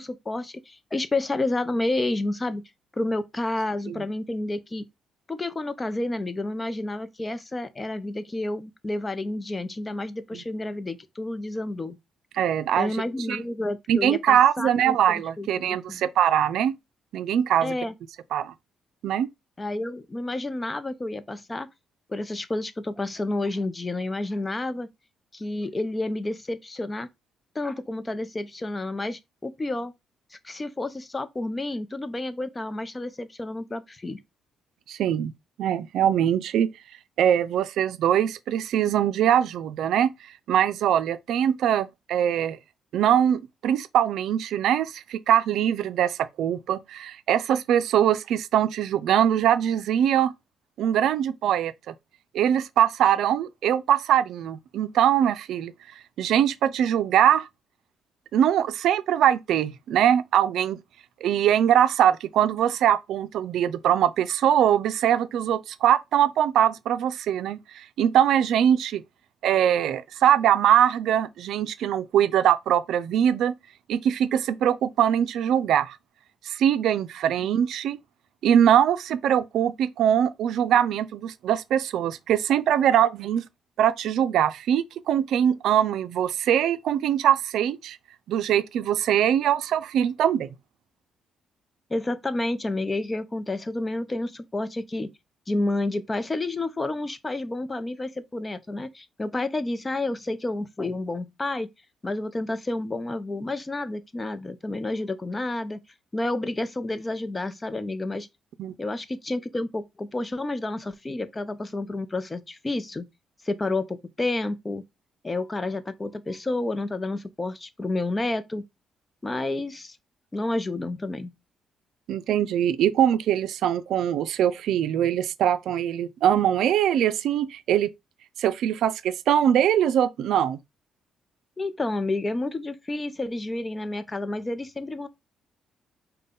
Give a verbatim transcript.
suporte especializado mesmo, sabe? Pro meu caso, pra Sim. mim entender que... Porque quando eu casei, né, amiga, eu não imaginava que essa era a vida que eu levaria em diante, ainda mais depois que eu engravidei, que tudo desandou. É, a eu gente... Ninguém casa, né, Laila, querendo separar, né? Ninguém casa é. querendo separar, né? Aí eu não imaginava que eu ia passar por essas coisas que eu tô passando hoje em dia. Não imaginava que ele ia me decepcionar tanto como tá decepcionando. Mas o pior, se fosse só por mim, tudo bem, aguentava, mas tá decepcionando o próprio filho. Sim, é, realmente é, vocês dois precisam de ajuda, né? Mas olha, tenta é, não, principalmente, né, ficar livre dessa culpa. Essas pessoas que estão te julgando, já dizia um grande poeta, eles passarão, eu passarinho. Então, minha filha, gente para te julgar, não, sempre vai ter, né, alguém. E é engraçado que quando você aponta o dedo para uma pessoa, observa que os outros quatro estão apontados para você, né? Então é gente, é, sabe, amarga, gente que não cuida da própria vida e que fica se preocupando em te julgar. Siga em frente e não se preocupe com o julgamento dos, das pessoas, porque sempre haverá alguém para te julgar. Fique com quem ama em você e com quem te aceite do jeito que você é e ao seu filho também. Exatamente, amiga. E o que acontece? Eu também não tenho suporte aqui de mãe, de pai. Se eles não foram uns pais bons pra mim, vai ser pro neto, né? Meu pai até disse, ah, eu sei que eu não fui um bom pai, mas eu vou tentar ser um bom avô. Mas nada, que nada. Também não ajuda com nada. Não é obrigação deles ajudar, sabe, amiga? Mas eu acho que tinha que ter um pouco... Poxa, vamos ajudar a nossa filha, porque ela tá passando por um processo difícil. Separou há pouco tempo. É, o cara já tá com outra pessoa, não tá dando suporte pro meu neto. Mas não ajudam também. Entendi. E como que eles são com o seu filho? Eles tratam ele, amam ele, assim? Ele, seu filho faz questão deles ou não? Então, amiga, é muito difícil eles virem na minha casa, mas eles sempre vão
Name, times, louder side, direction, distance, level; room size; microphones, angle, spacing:
voice 1, 0.0-2.6 3.0-4.8 5.3-12.0 12.8-16.1 17.6-17.9 19.6-21.7 22.1-24.9 25.3-27.1 27.5-29.9 30.3-34.2 91.9-95.1 95.5-101.7 102.0-105.8 106.1-108.3 108.8-113.0 113.4-114.8 115.2-118.6 119.2-120.0 120.3-121.3 131.6-135.1, left 2 dB, 20° left, 0.6 m, -30 dB
voice 2, 12.4-13.0 13.3-13.4 13.9-16.7 17.1-17.7 18.3-18.5 19.0-19.3 34.9-35.3 35.6-36.7 37.2-40.1 40.5-42.6 42.9-50.3 50.8-51.9 52.3-55.7 56.2-57.5 58.3-60.8 61.2-69.0 69.4-73.5 73.9-76.0 76.4-78.0 78.4-83.4 83.8-88.0 88.3-90.5 108.6-108.7 122.1-127.9 128.4-130.6, right 10 dB, 75° right, 0.4 m, -22 dB
5.4 x 2.2 x 3.8 m
cardioid pair, 90°, 0 cm